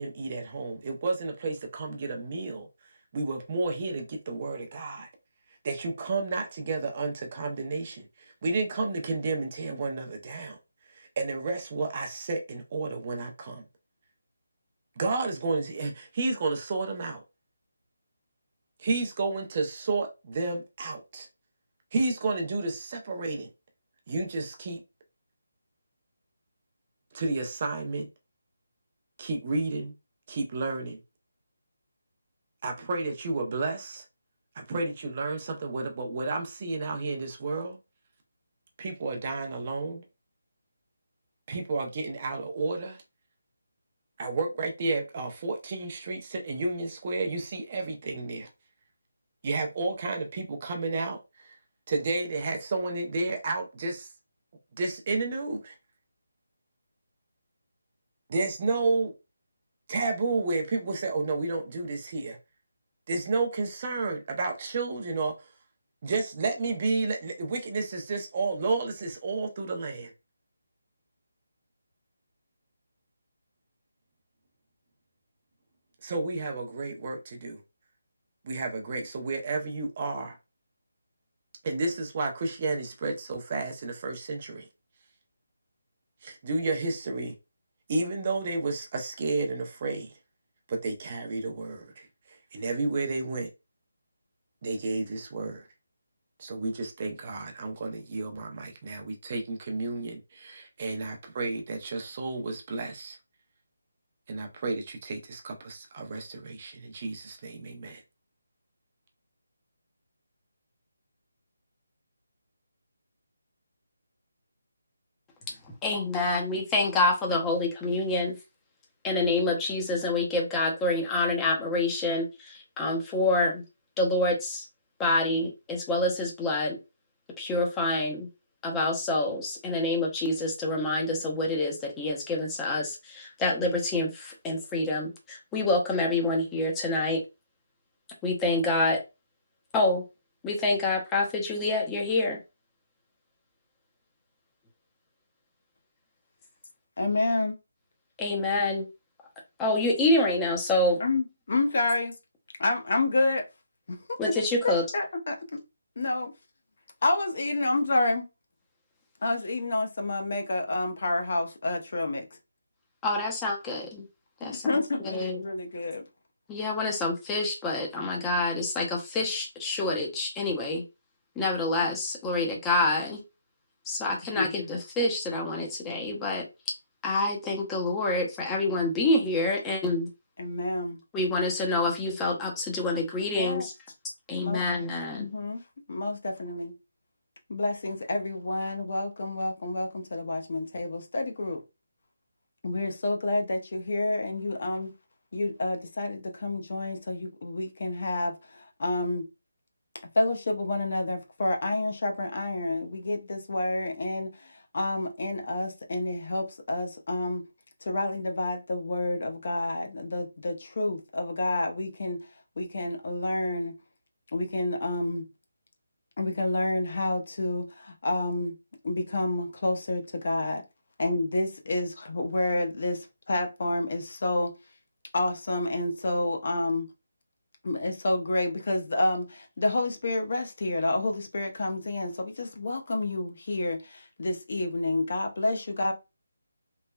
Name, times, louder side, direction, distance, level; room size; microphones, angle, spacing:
voice 1, 0.0-2.7 3.1-5.1 5.6-8.0 8.4-10.6 11.0-13.6 15.0-17.2 18.8-21.3 21.9-23.5 24.1-24.8 27.1-28.1 29.2-29.9 30.3-31.0 32.6-34.0 34.6-37.8 38.8-40.0 41.5-43.0 44.2-48.5 49.4-51.2 51.4-51.5 51.9-54.1 54.8-55.8 58.3-59.1 59.9-62.4 63.1-65.3 66.0-70.1 76.0-77.6 78.4-80.4 81.6-84.7 86.2-87.3 87.9-90.1 90.7-92.1 92.5-93.5 94.6-95.6 96.4-103.2 104.3-108.0, right 3 dB, 35° right, 0.5 m, -31 dB
voice 2, 115.8-118.4 119.0-123.6 124.0-124.6 125.0-126.8 127.4-128.3 128.6-137.2 138.2-139.0 139.7-140.0 140.4-142.4 148.2-148.9 149.6-151.0 154.2-154.8 163.0-164.1 164.4-164.6 165.1-165.4 166.5-170.8 171.4-173.2 173.9-176.4 177.0-180.1 181.1-183.7 184.3-185.3, left 2 dB, 10° left, 0.6 m, -27 dB
voice 3, 147.0-147.6 151.0-152.1 152.6-153.4 153.9-154.2 154.6-155.6 156.0-156.3 157.0-158.2 159.2-162.3 164.4-166.0 174.3-174.6 180.4-181.0 183.3-183.7 184.4-184.6 185.1-185.6 185.9-186.7 187.5-191.6 192.6-194.9 195.3-199.2 200.1-207.4 207.8-212.2 212.6-213.7 214.3-215.2 216.2-218.5 218.8-220.6 221.0-224.5 225.1-226.9 227.6-235.9, left 2 dB, 55° left, 0.6 m, -29 dB
3.1 x 2.1 x 2.2 m
figure-of-eight pair, 165°, 0 cm